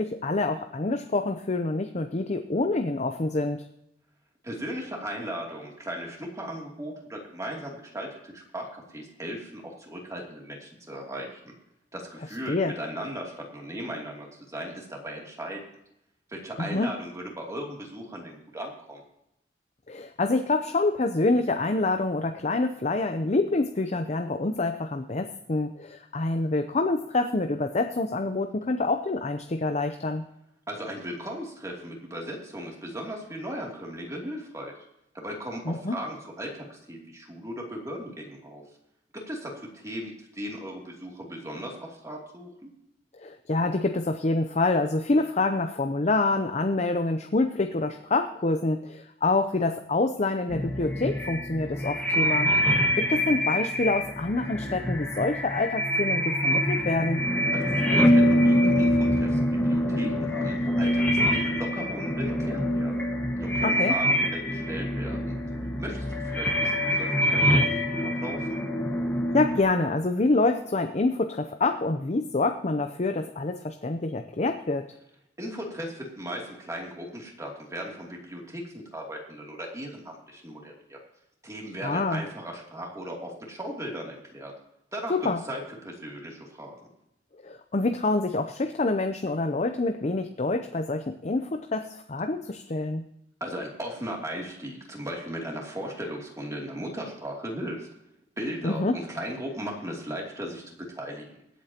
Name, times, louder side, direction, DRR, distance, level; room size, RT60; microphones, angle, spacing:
voice 1, 0.0-3.6 12.5-12.7 16.6-16.9 19.9-30.3 35.7-36.0 43.2-52.5 53.0-57.2 63.6-64.0 69.3-74.9 81.8-82.2 85.1-85.4 87.4-93.0 98.6-99.0, left 2 dB, 40° left, 7 dB, 0.6 m, -26 dB
voice 2, 4.4-11.5 11.9-15.6 16.3-19.0 30.7-34.7 35.1-38.6 39.2-42.7 57.5-63.1 63.4-65.4 65.8-68.6 75.4-81.0 81.4-84.5 84.9-85.1 85.5-86.8 93.4-97.9 98.4-101.4, equal, 20° right, -1 dB, 2.7 m, -37 dB
sound 1, 50.5-69.6, equal, 10° left, 1.5 m, -25 dB
24.5 x 8.4 x 2.9 m, 0.81 s
head